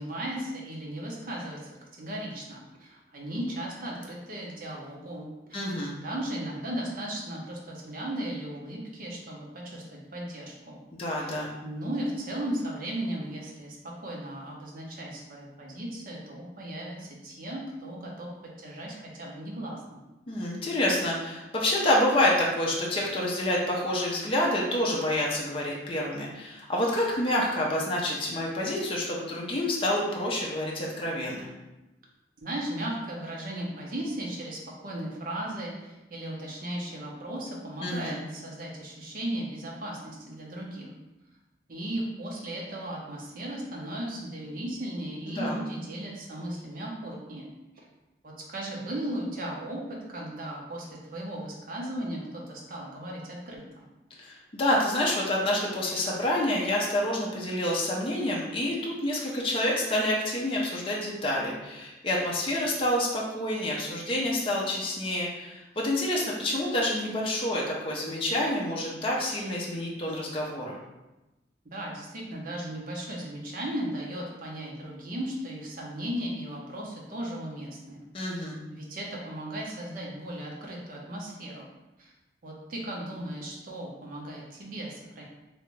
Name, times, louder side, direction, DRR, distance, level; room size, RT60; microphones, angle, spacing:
voice 1, 0.0-1.6 2.0-10.8 11.2-13.8 14.0-18.3 18.6-20.0 32.4-40.9 41.7-47.5 48.2-53.9 71.7-78.0 78.7-81.6 82.0-82.1 82.4-85.2, right 1 dB, 50° right, -2 dB, 0.7 m, -36 dB
voice 2, 5.5-5.9 10.9-11.5 20.3-31.5 37.8-38.2 45.3-45.6 54.2-70.8 78.1-78.6, left 1 dB, 30° left, -3 dB, 0.5 m, -28 dB
3.3 x 2.5 x 3.1 m, 1.0 s
head